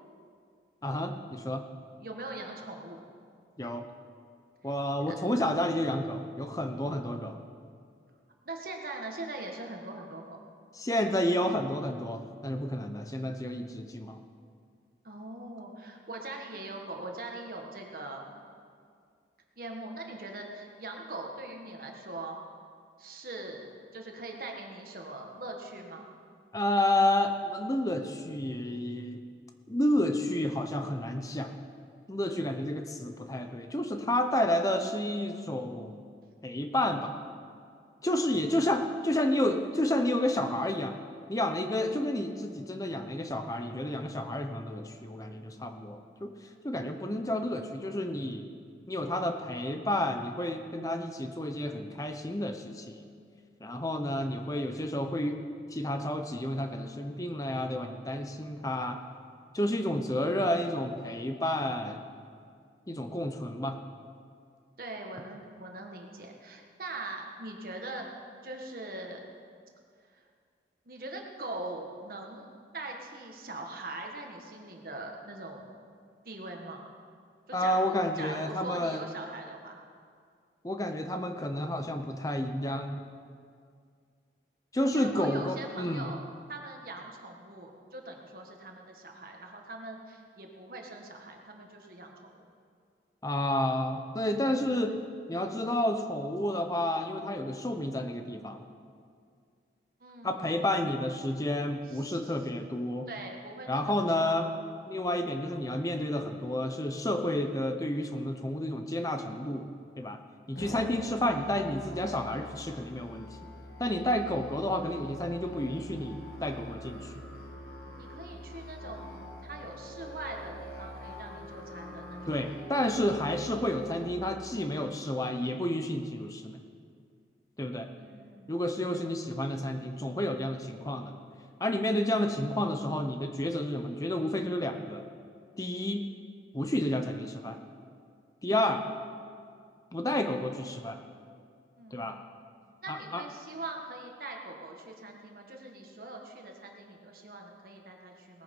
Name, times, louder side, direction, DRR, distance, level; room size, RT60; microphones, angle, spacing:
voice 1, 0.8-1.6 3.6-3.8 4.6-7.4 10.8-14.2 26.5-29.2 29.7-31.5 32.1-36.0 36.4-37.2 38.0-41.0 41.3-46.3 46.6-48.5 48.9-53.0 53.6-55.4 55.7-59.0 59.5-62.0 62.9-63.8 77.5-79.0 80.6-83.0 84.7-86.1 93.2-95.0 95.3-98.6 100.2-103.1 103.7-104.5 104.9-109.7 110.0-110.2 110.5-113.3 113.8-117.2 122.3-126.6 127.6-127.9 128.5-131.1 131.6-135.0 135.6-136.1 136.5-137.6 138.4-138.8 139.9-141.0 141.9-142.2 142.9-143.2, left 1 dB, 20° left, 6 dB, 0.8 m, -30 dB
voice 2, 2.0-3.0 4.6-4.7 5.1-5.2 8.4-10.4 15.0-18.4 19.6-22.4 23.0-26.1 64.8-68.1 68.4-69.2 70.1-70.3 70.8-72.5 72.7-75.7 76.2-76.9 77.5-79.8 84.9-86.2 86.5-92.4 100.0-100.7 101.9-102.3 103.1-103.9 104.2-104.5 117.9-122.6 128.0-128.6 128.9-129.1 141.8-142.1 142.8-148.4, right 2 dB, 55° right, 2 dB, 1.6 m, -42 dB
Musical instrument, 110.6-124.1, equal, 60° left, 2.0 m, -45 dB
19.0 x 9.3 x 5.4 m, 2.2 s
head